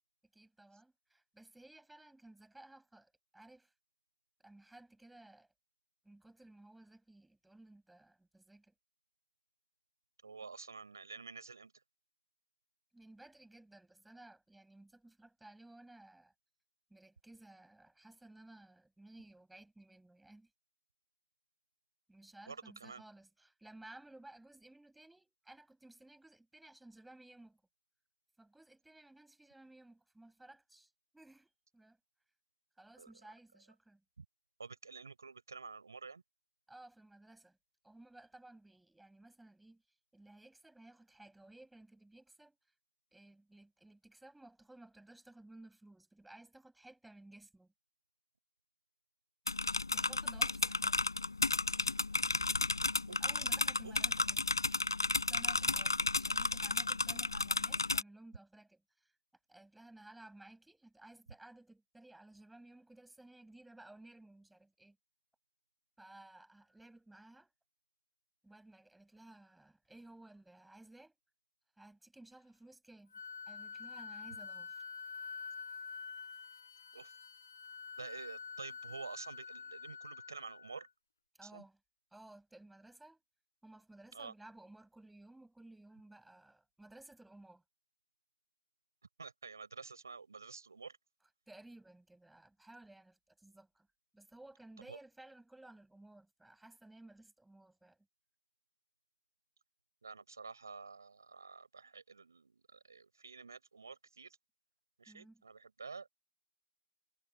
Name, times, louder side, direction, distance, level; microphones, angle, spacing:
voice 1, 0.3-3.7 4.4-5.5 6.0-8.7 12.9-16.3 16.9-20.5 22.1-27.6 28.4-32.0 32.8-34.0 36.7-37.6 37.8-39.8 40.1-42.6 43.1-47.7 49.9-51.1 53.2-54.4 55.3-59.1 59.5-65.0 66.0-67.5 68.4-71.1 71.8-73.1 73.5-74.8 81.3-81.8 82.1-83.2 83.6-87.6 91.5-93.9 94.1-98.1 105.1-105.4, right 2 dB, ahead, 7.0 m, -57 dB
voice 2, 10.2-11.8 22.5-23.0 33.0-33.1 34.2-34.3 34.6-36.2 53.1-53.2 53.8-53.9 76.9-77.1 78.0-80.9 81.4-81.6 84.1-84.3 89.2-91.0 94.9-95.0 100.0-104.4 105.0-106.1, right 4 dB, 40° right, 5.2 m, -49 dB
sound 1, 49.5-58.0, left 3 dB, 55° left, 4.5 m, -33 dB
Wind instrument woodwind instrument, 73.1-80.9, left 6 dB, 30° left, 1.8 m, -47 dB
figure-of-eight pair, 160°, 3 cm